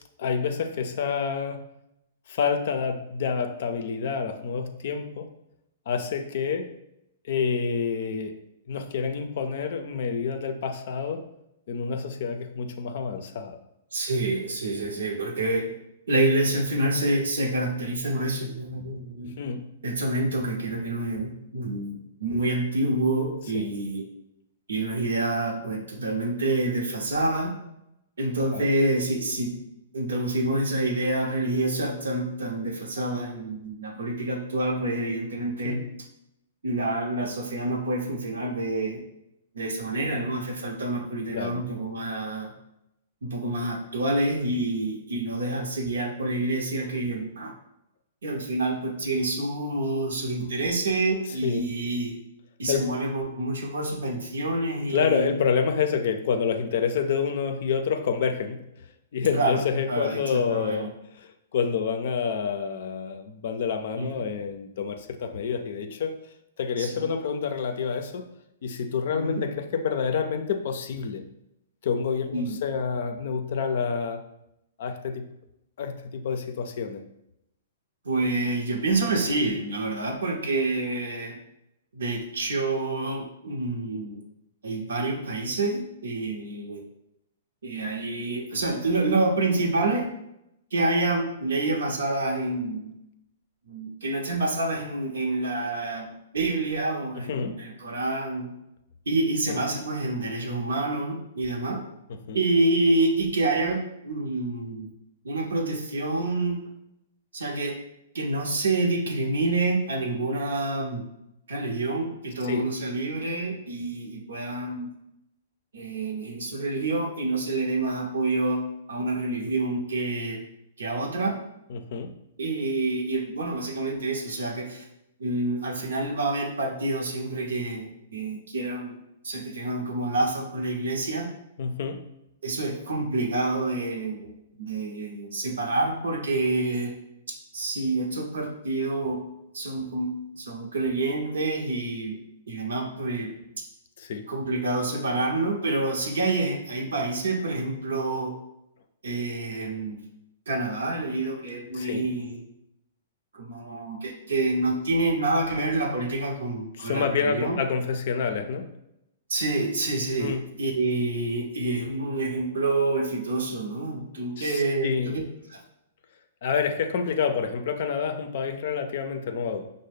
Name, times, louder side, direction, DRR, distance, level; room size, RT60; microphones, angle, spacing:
voice 1, 0.2-1.6 2.3-5.3 5.9-6.7 7.2-8.3 8.7-11.3 11.7-13.6 19.4-19.7 23.5-23.7 28.5-28.7 35.6-35.9 41.3-41.6 51.4-51.6 52.7-52.9 54.9-58.7 59.1-66.2 66.6-68.3 68.6-71.2 71.8-74.2 74.8-75.3 75.8-77.0 97.1-97.6 99.5-99.6 102.3-102.4 112.4-112.7 121.7-122.2 131.6-132.1 144.0-144.3 151.7-152.1 156.8-158.7 160.2-160.5 164.4-165.1 166.4-169.7, left 6 dB, 65° left, 6 dB, 0.4 m, -28 dB
voice 2, 13.9-15.7 16.1-19.3 19.8-24.0 24.7-27.5 28.2-29.6 29.9-35.8 36.6-39.0 39.5-42.5 43.2-47.5 48.2-52.2 52.6-55.3 59.4-59.6 59.9-60.9 63.9-64.1 66.8-67.1 69.1-69.4 72.3-72.6 78.0-81.4 81.9-84.2 84.6-86.8 87.6-90.1 90.7-93.0 93.7-98.5 99.1-101.8 102.3-104.9 105.2-106.6 107.3-107.8 108.1-111.0 111.5-114.9 115.7-118.6 118.9-120.4 120.8-121.4 122.4-124.9 125.2-131.3 132.4-134.3 134.6-136.9 137.3-139.2 139.5-142.2 142.5-143.6 144.3-148.4 149.0-150.0 150.5-152.4 153.3-157.6 159.3-165.2 165.5-165.6, right 2 dB, 80° right, 2 dB, 0.7 m, -27 dB
5.3 x 2.1 x 3.4 m, 0.84 s
hypercardioid pair, 125°, 0 cm